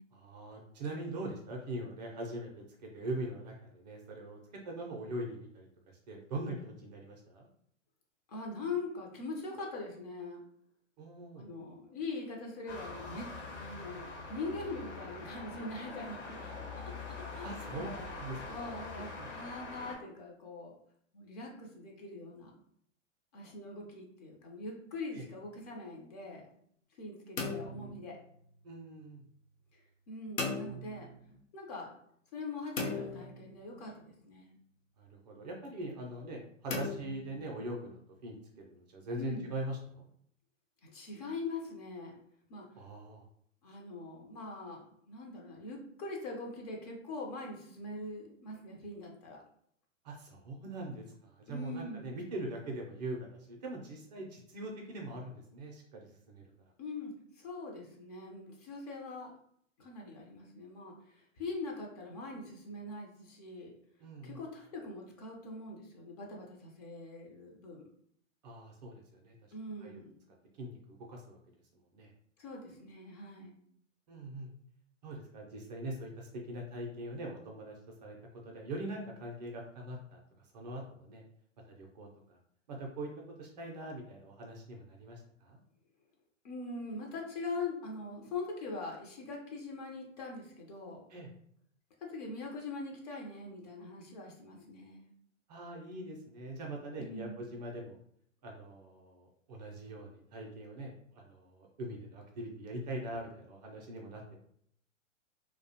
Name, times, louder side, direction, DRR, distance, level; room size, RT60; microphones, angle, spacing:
voice 1, 0.1-4.4 4.6-7.5 11.0-11.5 17.4-17.9 18.2-18.5 18.9-19.3 25.1-25.2 28.6-29.3 35.0-40.1 42.8-43.2 50.0-56.7 64.0-64.4 68.4-69.5 69.8-70.0 70.6-71.4 71.9-72.1 74.1-74.5 75.0-80.2 80.5-81.2 81.7-82.4 82.7-83.1 83.4-85.6 91.1-91.3 95.5-98.0 98.4-104.4, right 1 dB, 35° right, 0 dB, 0.4 m, -42 dB
voice 2, 8.3-10.4 11.4-18.1 18.5-20.8 21.1-22.5 23.3-26.5 26.9-28.2 30.1-31.1 31.5-31.9 32.3-34.6 39.1-39.5 40.8-42.2 42.5-42.7 43.6-49.4 51.5-52.2 56.8-59.3 59.8-63.7 64.2-67.9 69.5-70.2 72.4-73.6 86.4-91.0 92.0-95.1 97.0-97.5, left 3 dB, 35° left, -1 dB, 0.4 m, -42 dB
sound 1, 12.7-20.0, left 3 dB, 65° left, 1.1 m, -44 dB
sound 2, 27.4-28.7 30.4-31.4 32.8-34.0 36.7-37.9, left 3 dB, 85° left, 0.7 m, -39 dB
2.3 x 2.1 x 2.7 m, 0.67 s
hypercardioid pair, 120°, 38 cm